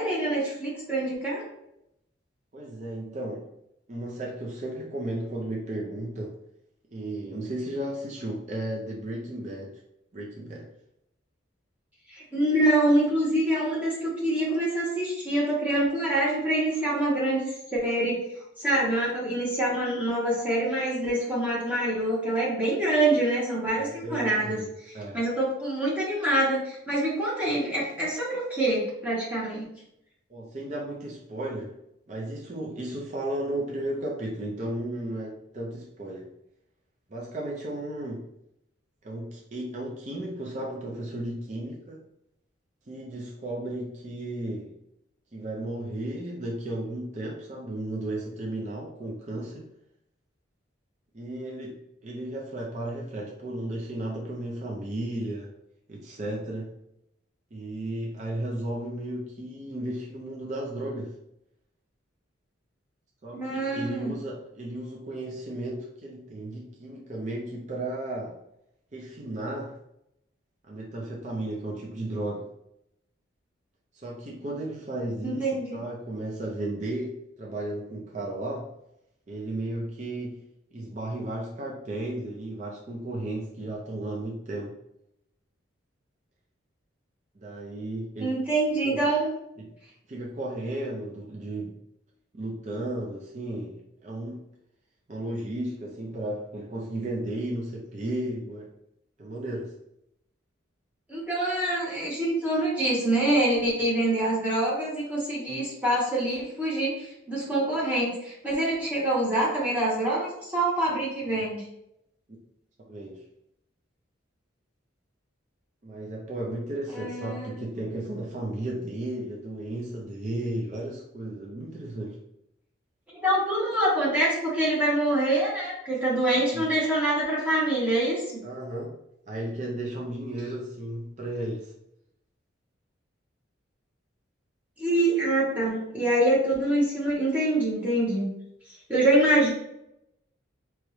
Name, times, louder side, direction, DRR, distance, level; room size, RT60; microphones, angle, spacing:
voice 1, 0.0-1.4 12.1-18.2 18.6-24.6 25.1-29.7 63.3-64.1 75.2-75.8 88.2-89.3 101.1-111.6 116.9-117.6 123.2-128.4 134.8-138.3 138.9-139.5, right 1 dB, 10° right, -6 dB, 1.1 m, -25 dB
voice 2, 2.5-3.5 3.9-6.3 6.9-9.7 10.1-10.7 23.8-25.2 30.3-31.8 32.1-36.3 37.1-38.3 39.0-42.0 42.9-44.7 45.3-49.6 51.1-55.5 55.9-56.8 57.5-61.2 63.2-68.4 68.9-69.8 70.7-72.5 73.9-78.7 79.3-80.4 80.7-84.7 87.3-88.4 88.8-89.0 89.6-89.8 90.1-91.7 92.3-94.5 95.1-98.7 99.2-99.7 111.4-111.5 112.9-113.2 115.8-122.2 126.5-126.7 128.4-129.0 129.3-131.7, right 1 dB, 35° right, -2 dB, 0.5 m, -34 dB
3.4 x 3.0 x 3.1 m, 0.81 s
head